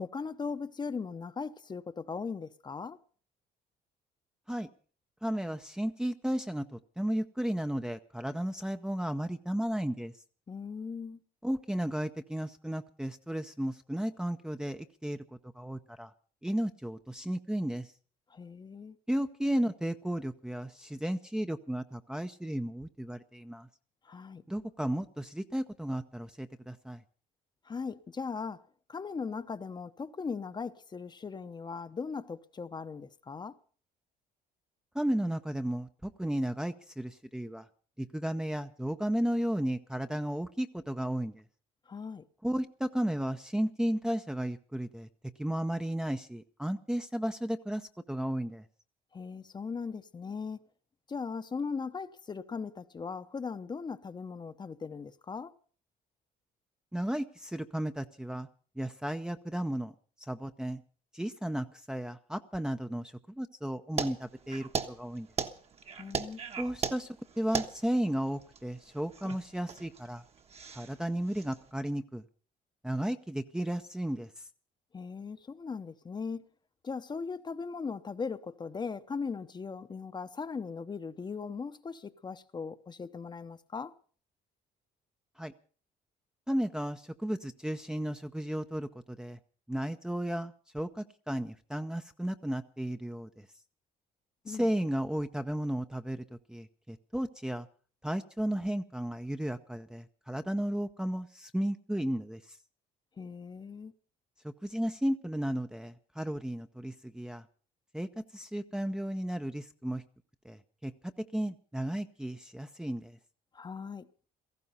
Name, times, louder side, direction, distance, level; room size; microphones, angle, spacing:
voice 1, 0.0-3.0 10.5-11.2 18.3-19.0 24.0-24.4 27.7-28.6 28.9-33.5 41.9-42.2 49.1-50.6 51.1-55.5 66.0-66.4 74.9-76.4 76.8-83.9 94.4-94.7 103.2-103.9 113.5-114.1, left 5 dB, 25° left, 0.9 m, -39 dB
voice 2, 5.2-10.1 11.4-15.2 15.5-16.1 16.4-17.9 19.1-23.7 24.5-27.0 34.9-37.7 38.0-41.4 42.4-45.1 45.4-48.7 56.9-58.5 58.8-59.9 60.2-60.8 61.1-65.3 66.6-70.2 70.7-72.2 72.8-74.3 85.4-85.5 86.5-89.4 89.7-93.5 94.5-97.7 98.0-102.6 104.4-107.4 107.9-110.0 110.4-113.2, right 1 dB, 5° right, 0.7 m, -34 dB
sound 1, 64.0-71.7, right 5 dB, 40° right, 1.3 m, -38 dB
17.5 x 14.5 x 5.6 m
cardioid pair, 110°, 17 cm